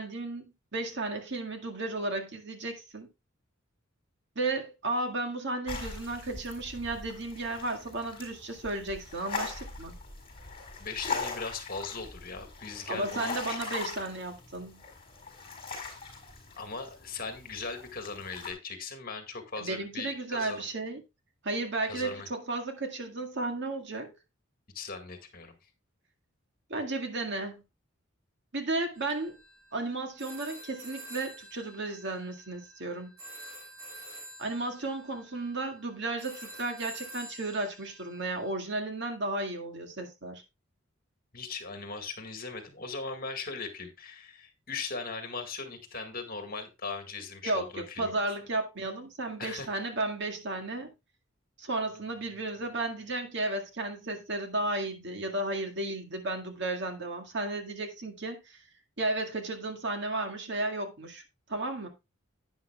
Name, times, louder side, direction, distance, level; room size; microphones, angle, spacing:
voice 1, 0.0-3.1 4.4-10.0 12.9-14.8 19.6-21.0 21.4-24.2 26.7-27.6 28.5-29.4 29.7-33.1 34.4-40.4 47.4-50.9 51.6-58.6 59.0-61.2 61.5-61.9, right 2 dB, 60° right, 2.0 m, -34 dB
sound 1, 5.7-18.5, left 4 dB, 30° left, 5.1 m, -41 dB
voice 2, 10.8-13.6 16.6-20.7 21.8-22.3 24.7-25.6 41.3-48.1 49.4-49.8, left 4 dB, 45° left, 1.9 m, -39 dB
sound 2, 28.9-38.5, right 1 dB, 90° right, 6.3 m, -48 dB
11.0 x 9.4 x 2.3 m
head